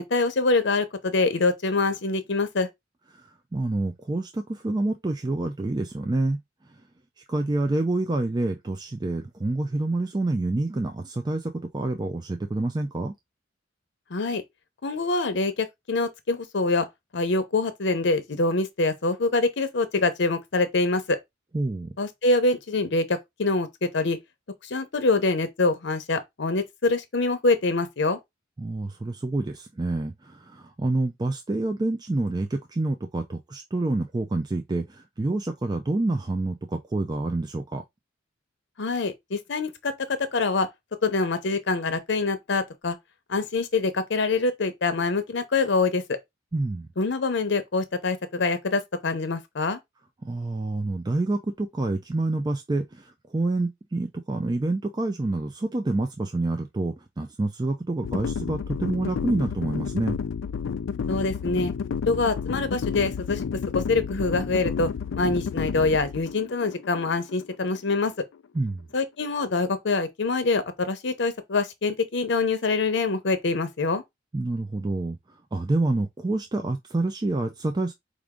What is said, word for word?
対応ショベルがあることで移動中も安心できます。まあ、あのこうした工夫がもっと広がるといいですよね。日陰や冷房以外で都市で今後広まりそうなユニークな暑さ対策とかあれば教えてくれませんか？はい。今後は冷却機能付き舗装や太陽光発電で自動ミストや送風ができる装置が注目されています。ほう。バス停やベンチに冷却機能をつけたり、特殊な塗料で熱を反射、放熱する仕組みも増えていますよ。ああ、それすごいですね。あのバス停やベンチの冷却機能とか特殊塗料の効果について利用者からどんな反応とか声があるんでしょうか？はい。実際に使った方からは、外での待ち時間が楽になったとか、安心して出かけられるといった前向きな声が多いです。うん。どんな場面でこうした対策が役立つと感じますか？あーあの大学とか駅前のバス停、公園とかあのイベント会場など外で待つ場所にあると夏の通学とか外出がとても楽になると思いますね。そうですね。人が集まる場所で涼しく過ごせる工夫が増えると、毎日の移動や友人との時間も安心して楽しめます。うん。最近は大学や駅前で新しい対策が試験的に導入される例も増えていますよ。なるほど。あ、ではあの、こうした新しい暑さ対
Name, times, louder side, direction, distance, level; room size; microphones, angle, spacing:
voice 1, 0.0-2.7 14.1-14.4 14.8-16.9 17.1-21.2 22.0-24.2 24.6-28.2 38.8-40.7 41.0-43.0 43.3-46.2 47.0-49.8 61.1-61.7 62.1-63.4 63.7-64.9 65.1-68.1 68.9-74.0, left 3 dB, 65° left, 0.7 m, -25 dB
voice 2, 3.1-6.4 6.7-6.8 7.3-13.1 21.5-21.9 28.6-37.8 46.5-46.9 50.2-60.2 68.5-68.9 74.3-75.2 75.5-77.9, right 2 dB, 20° right, 0.4 m, -27 dB
sound 1, 58.0-68.1, left 6 dB, 85° left, 0.4 m, -31 dB
4.9 x 2.5 x 3.6 m
head